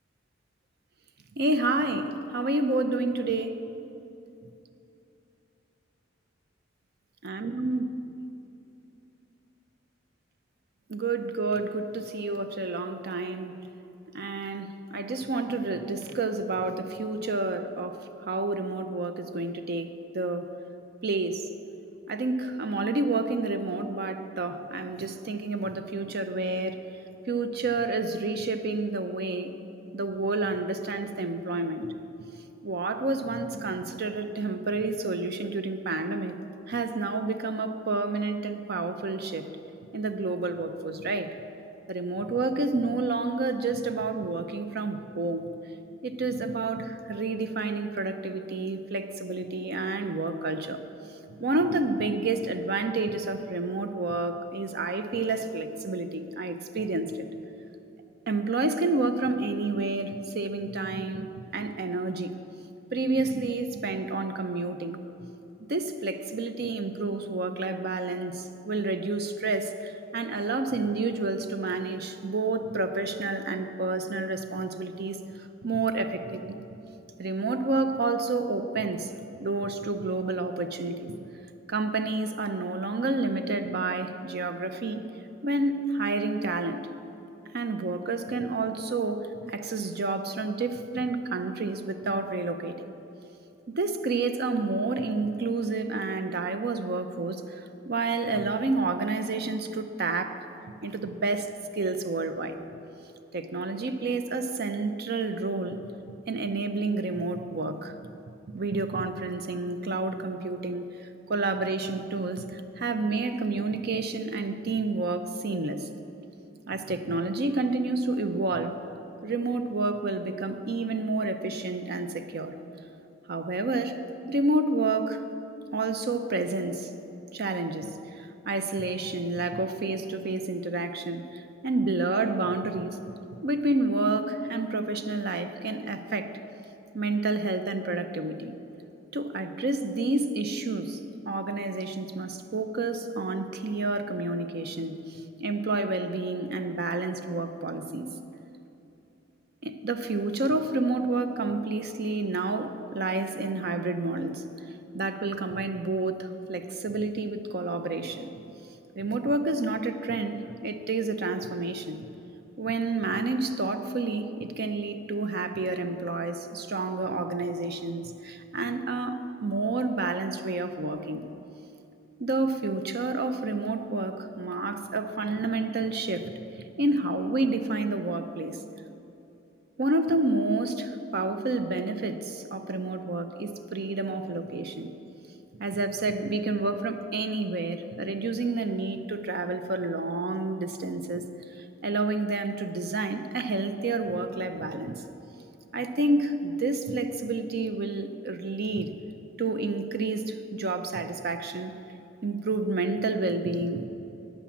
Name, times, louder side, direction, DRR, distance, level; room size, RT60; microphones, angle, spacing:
voice 1, 1.4-3.6 7.2-7.8 10.9-13.6 14.1-20.5 21.0-21.5 22.1-26.9 27.3-29.6 29.9-31.9 32.6-36.4 36.7-39.5 39.9-41.3 41.9-45.5 46.0-50.8 51.3-57.3 58.3-62.3 62.9-65.0 65.7-76.7 77.2-79.1 79.4-81.2 81.7-85.0 85.4-86.9 87.5-92.7 93.7-100.5 100.8-102.6 103.3-105.9 106.3-107.9 108.5-115.9 116.7-118.8 119.2-122.5 123.3-124.0 124.3-125.2 125.7-126.9 127.3-133.0 133.4-136.4 136.9-138.5 139.1-141.0 141.3-148.1 149.6-154.4 154.9-158.3 158.9-162.1 162.6-171.2 172.2-176.3 176.8-178.6 179.8-184.9 185.6-191.3 191.8-195.0 195.7-198.9 199.4-201.7 202.2-203.9, right 3 dB, 55° right, 9 dB, 0.6 m, -29 dB
10.0 x 7.2 x 7.2 m, 2.8 s
head